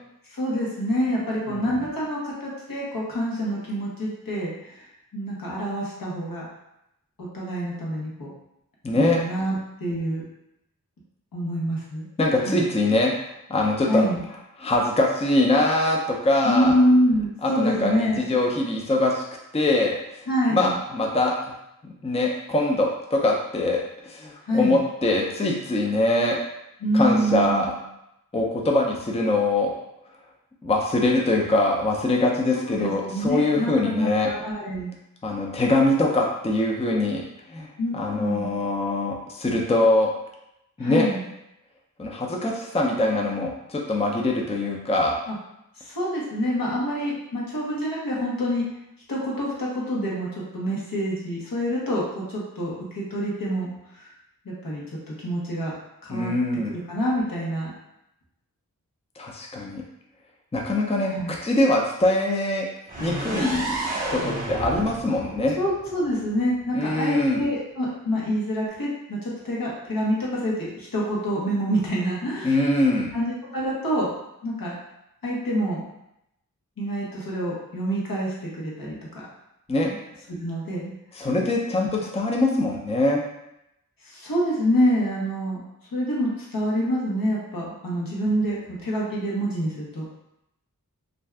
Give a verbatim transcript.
そうですね、やっぱりこう何らうん。かの形でこう感謝の気持ちって、なんか表した方がお互いのためにこういいかね。なっていう思います。なんかついはい。ついね、あのちょっとはい。恥ずかしいなとうーか、ん、そうであとなんかすね。日常日々忙しくて、はい。まあ、また、ね、今度とかって思はい。って、ついついね、うー感ん。謝を言葉にするのを忘れるというか、忘れがちですそうですけど、そうね、いう風なかなか、にね、はい。あの手紙とかっていう風に、うあーん。の、すると、ね、はい。その恥ずかしさみたいなのもちょっと紛れるというか、あ、そうですね。まあ、あんまり、まあ、長文じゃなくて本当に一言二言でもちょっとメッセージ添えると、こうちょっと受け取り手もやっぱりちょっと気持ちがうー変わってくるん、かなみたいな。確かに。なかなかね、はい。口では伝えにくいことってありますもんね。そうそうですね。なんうーかあえん、て、まま、言いづらくて、ま、ちょっと手が手紙とかそうやって一言メモみたいなうーん、感じとかだと、なんか相手も意外とそれを読み返してくれたりとかね、するので、それでちゃんと伝わりますもんね。そうですね、あの、それでも伝わりますね、やっぱ、あの、自分でこう手書きで文字にすると。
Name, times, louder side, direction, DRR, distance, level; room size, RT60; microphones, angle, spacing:
voice 1, 0.3-4.9 5.1-6.4 7.2-8.3 9.0-10.2 11.3-12.0 12.4-12.6 13.9-14.2 16.4-18.2 20.3-20.8 24.5-24.8 26.8-27.7 32.7-34.9 37.8-38.5 40.8-41.2 45.3-45.4 45.8-48.7 49.1-53.7 54.0-54.1 54.4-55.7 56.0-56.3 56.7-57.7 61.1-61.3 65.6-72.7 73.1-74.1 74.4-74.7 75.2-75.8 76.8-79.2 79.8-79.9 80.4-80.9 84.0-85.6 85.9-90.0, equal, 75° left, -5 dB, 1.0 m, -26 dB
voice 2, 1.5-1.8 8.8-9.2 12.2-14.0 14.6-16.8 17.4-19.2 19.5-19.9 20.5-21.5 22.0-26.4 26.9-27.7 28.3-29.7 30.6-34.3 35.2-37.2 37.5-40.1 40.8-41.1 42.0-45.2 56.1-56.8 59.2-59.8 60.5-62.7 63.0-63.8 64.1-65.6 66.7-67.4 72.4-73.1 79.7-79.9 81.1-83.2, left 2 dB, 20° left, -1 dB, 0.5 m, -23 dB
sound 1, 62.9-66.7, right 2 dB, 25° right, 0.8 m, -31 dB
2.6 x 2.3 x 3.3 m, 0.83 s
wide cardioid pair, 45°, 35 cm